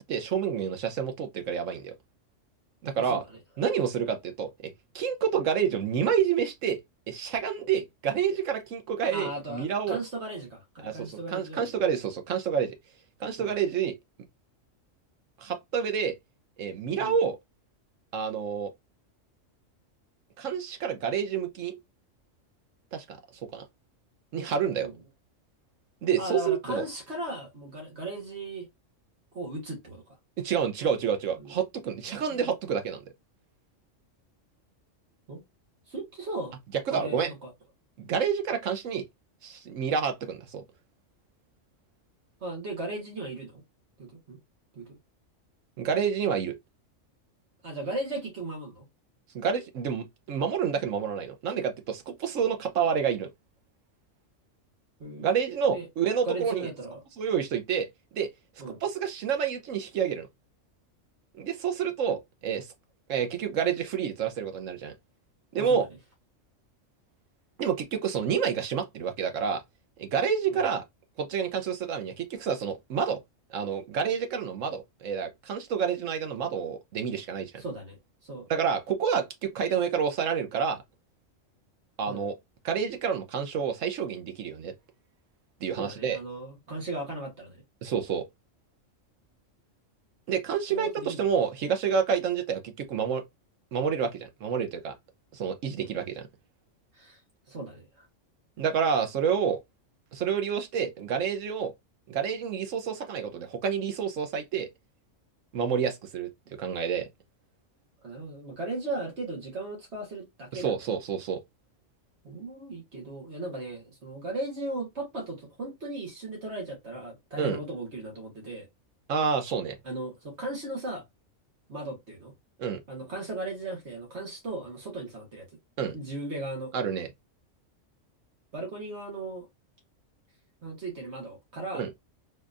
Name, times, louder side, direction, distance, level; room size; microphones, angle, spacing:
voice 1, 0.0-1.9 2.8-3.2 3.6-6.8 7.1-10.0 10.8-12.8 13.2-13.9 15.4-16.1 16.6-17.4 18.1-18.7 20.4-21.8 22.9-23.2 23.5-23.6 24.3-24.9 26.0-26.8 30.4-33.0 36.9-37.3 38.0-39.0 39.4-40.6 45.8-46.6 49.3-53.3 55.2-56.7 57.2-58.3 58.7-60.3 61.4-62.7 63.1-64.9 65.5-65.9 67.6-69.6 70.0-70.8 71.2-73.2 73.5-77.6 78.5-80.8 82.0-82.3 82.6-84.7 85.6-86.2 87.8-88.2 90.3-93.2 93.7-94.9 95.3-96.3 98.6-99.6 100.1-101.7 102.1-104.7 105.5-106.3 106.6-107.1 110.5-111.4 117.4-117.6 119.1-119.7 122.6-122.8 125.8-125.9 126.7-127.1 131.7-131.9, right 7 dB, 75° right, 1.2 m, -28 dB
voice 2, 2.9-3.4 9.1-11.8 13.4-13.5 17.0-17.2 24.4-24.5 24.8-24.9 26.2-28.7 29.3-30.0 31.4-31.6 32.1-32.5 35.3-35.4 35.9-36.6 36.9-37.5 42.4-43.6 44.0-44.4 44.7-45.0 47.6-48.8 55.0-55.3 55.7-55.9 56.2-57.0 58.6-58.8 65.5-65.8 70.5-70.6 77.6-77.9 78.2-78.5 82.1-82.2 85.8-87.6 90.7-91.2 96.9-97.2 97.5-98.1 108.0-110.7 112.2-118.7 119.8-121.0 121.7-122.3 122.9-125.5 125.9-126.7 128.5-129.5 130.6-131.8, right 2 dB, 60° right, 1.6 m, -37 dB
4.3 x 2.9 x 2.5 m
omnidirectional pair, 1.3 m